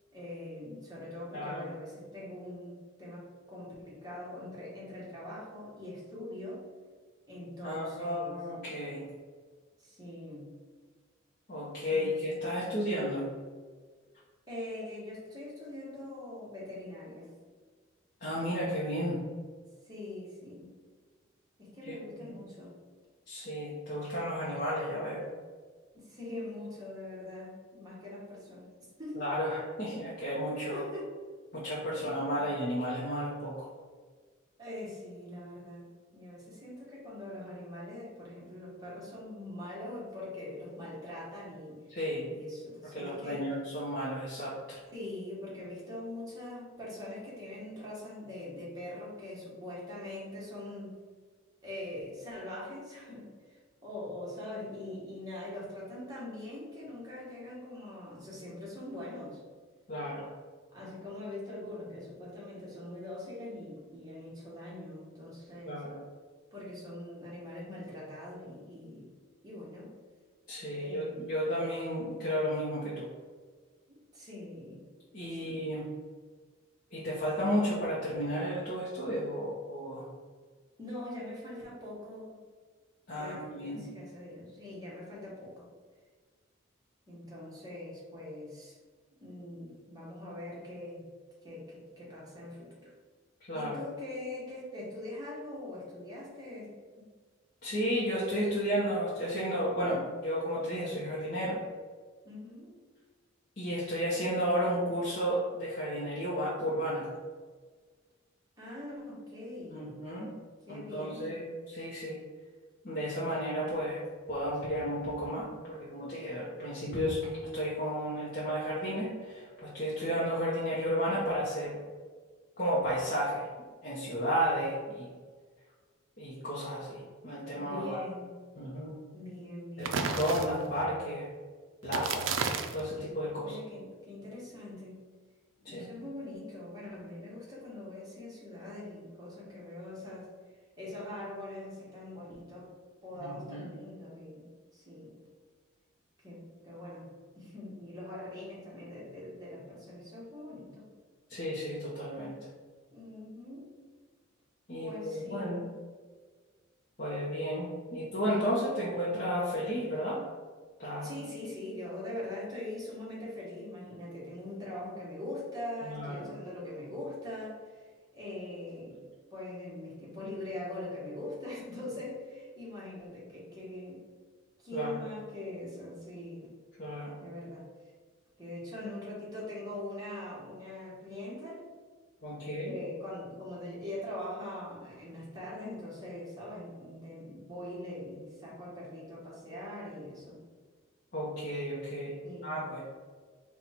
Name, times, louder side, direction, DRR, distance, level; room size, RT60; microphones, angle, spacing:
voice 1, 0.1-6.7 7.3-8.4 9.8-10.5 11.9-12.8 14.5-17.3 19.9-20.7 21.6-22.8 25.9-28.7 29.0-29.3 30.7-31.1 32.0-32.1 32.3-32.5 34.6-35.9 36.1-42.0 42.3-43.5 44.9-50.9 51.6-59.4 60.7-65.8 66.5-69.1 69.4-69.9 70.8-71.2 73.9-74.8 75.3-75.6 80.8-82.4 83.2-85.7 87.1-88.8 89.2-91.1 91.4-92.9 93.5-97.1 102.2-102.7 108.6-109.9 110.7-111.4 127.6-128.3 129.1-130.1 132.9-133.2 133.4-135.0 135.6-140.3 140.8-142.7 143.0-145.2 146.2-150.9 152.9-153.7 154.8-155.6 161.0-174.0 174.6-176.5 177.2-177.7 178.4-181.7 182.6-190.4 192.2-192.7, left 1 dB, 20° right, -6 dB, 1.1 m, -43 dB
voice 2, 1.3-1.7 7.6-9.1 11.5-13.3 18.2-19.2 21.9-22.0 22.2-22.4 23.3-25.2 29.2-30.8 31.5-33.7 41.9-42.3 42.9-44.8 59.9-60.3 65.6-66.0 70.5-73.1 75.1-75.9 76.9-80.1 83.1-83.9 93.5-93.8 97.6-101.6 103.6-107.1 109.7-110.4 110.7-112.2 112.8-114.0 114.3-117.2 117.5-121.8 122.6-123.5 123.8-125.1 126.2-128.0 128.6-129.0 129.8-131.3 131.8-132.3 132.7-133.6 135.6-135.9 143.2-143.7 151.3-152.4 154.7-155.6 157.0-160.2 160.8-161.1 165.8-166.3 174.7-175.0 176.8-177.2 182.2-182.8 191.1-192.1 192.4-192.8, equal, 45° left, -7 dB, 0.7 m, -33 dB
sound 1, 129.8-130.8 131.8-132.8, right 5 dB, 75° right, 0.4 m, -32 dB
4.0 x 2.3 x 4.3 m, 1.5 s
head